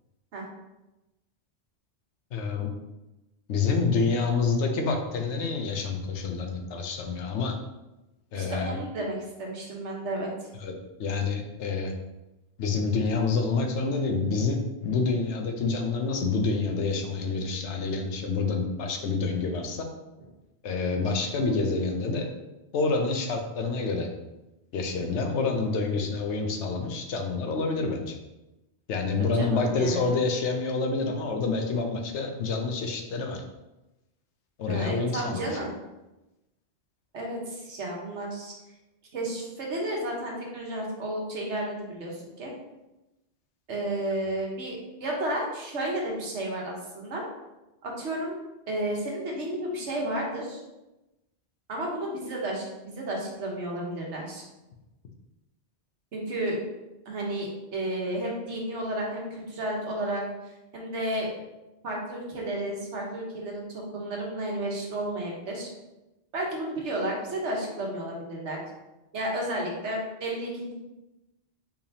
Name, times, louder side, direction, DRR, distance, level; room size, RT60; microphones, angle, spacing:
voice 1, 2.3-2.7 3.5-7.5 8.3-8.8 10.5-10.7 11.0-11.9 12.6-19.9 20.6-22.3 22.7-24.1 24.7-28.2 28.9-33.4 34.6-35.6, left 4 dB, 80° left, 4 dB, 0.9 m, -27 dB
voice 2, 8.3-10.3 29.2-30.2 34.7-35.7 37.1-38.5 39.1-42.5 43.7-47.2 47.8-48.4 48.7-50.6 51.7-54.4 56.1-56.6 57.1-61.3 61.8-65.7 66.3-68.6 69.1-70.7, right 1 dB, 90° right, -2 dB, 1.3 m, -32 dB
4.8 x 3.3 x 2.7 m, 0.99 s
omnidirectional pair, 1.2 m